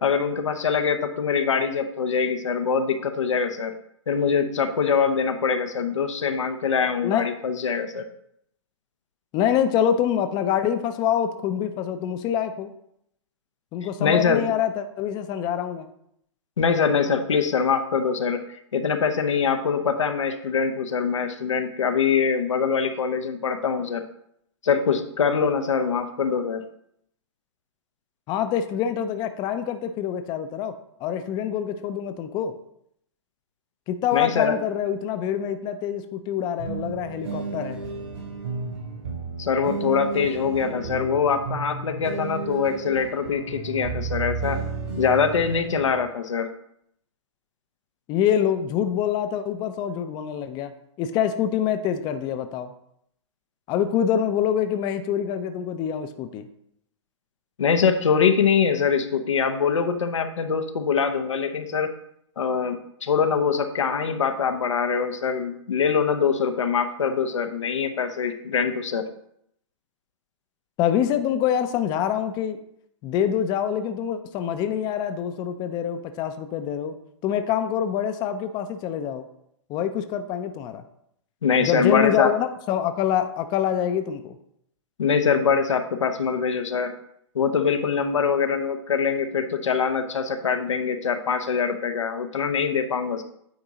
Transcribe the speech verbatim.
अगर उनके पास चला गया तब तो मेरी गाड़ी जब्त हो जाएगी सर, बहुत दिक्कत हो जाएगा सर। फिर मुझे सबको जवाब देना पड़ेगा सर, दोस्त से मांग के लाया हूँ, गाड़ी फंस जाएगा सर। नहीं नहीं चलो तुम अपना गाड़ी फंसवाओ, खुद भी फंसो, तुम उसी लायक हो। तुमको समझ नहीं, नहीं आ रहा था तभी से समझा रहा हूँ मैं। नहीं सर, नहीं सर, प्लीज सर माफ कर दो सर, इतने पैसे नहीं है, आपको तो पता है मैं स्टूडेंट हूँ सर, मैं स्टूडेंट अभी बगल वाली कॉलेज में पढ़ता हूँ सर। सर कुछ कर लो ना सर, माफ कर दो सर। हाँ तो स्टूडेंट हो तो क्या क्राइम करते फिरोगे चारों तरफ, और स्टूडेंट बोल के छोड़ दूंगा तुमको? कितना बड़ा क्राइम कर रहे हो, इतना भीड़ में इतना तेज स्कूटी उड़ा रहे हो, लग रहा है हेलीकॉप्टर है। सर वो थोड़ा तेज हो गया था सर, वो आपका हाथ लग गया था ना तो वो एक्सेलेरेटर पे खिंच गया था सर, ऐसा ज्यादा तेज नहीं चला रहा था सर। ये लोग झूठ बोल रहा था, ऊपर से और झूठ बोलने लग गया। इसका स्कूटी मैं तेज कर दिया, बताओ? अभी कुछ देर में बोलोगे कि मैं ही चोरी करके तुमको दिया हूँ स्कूटी। नहीं सर, चोरी की नहीं है सर स्कूटी, आप बोलोगे तो मैं अपने दोस्त को बुला दूंगा, लेकिन सर छोड़ो ना वो सब, क्या ही बात आप बढ़ा रहे हो सर, ले लो ना दो सौ रुपया, माफ कर दो सर, नहीं है पैसे, स्टूडेंट हो सर। तभी से तुमको यार समझा रहा हूँ कि दे दो जाओ, लेकिन तुमको समझ ही नहीं आ रहा है। दो सौ रुपये दे रहे हो, पचास रुपये दे रहे हो, तुम एक काम करो बड़े साहब के पास ही चले जाओ, वही कुछ कर पाएंगे तुम्हारा। नहीं सर, बड़े साहब ना अकल अकल आ जाएगी तुमको। नहीं सर, बड़े साहब के पास मत भेजो सर, वो तो बिल्कुल नंबर वगैरह नोट कर लेंगे, फिर तो चालान अच्छा सा काट देंगे चार पाँच हजार रुपए का, उतना नहीं दे पाऊंगा।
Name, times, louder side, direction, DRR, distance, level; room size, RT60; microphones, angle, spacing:
voice 1, 0.0-3.8 4.1-8.0 14.0-14.4 16.6-24.1 24.6-26.6 34.1-34.6 39.4-44.6 45.0-46.5 57.6-61.9 62.4-69.0 81.4-82.3 85.0-86.9 87.3-93.2, left 6 dB, 85° left, 7 dB, 0.8 m, -23 dB
voice 2, 9.3-12.7 13.7-15.9 28.3-30.7 31.0-32.5 33.9-37.8 48.1-50.7 51.0-52.7 53.7-56.4 70.8-72.6 73.0-76.9 77.2-79.2 79.7-80.8 81.6-84.4, left 9 dB, 30° left, 9 dB, 0.5 m, -25 dB
sound 1, 36.6-46.1, right 4 dB, 70° right, 2.9 m, -33 dB
8.9 x 3.6 x 4.0 m, 0.72 s
hypercardioid pair, 125°, 15 cm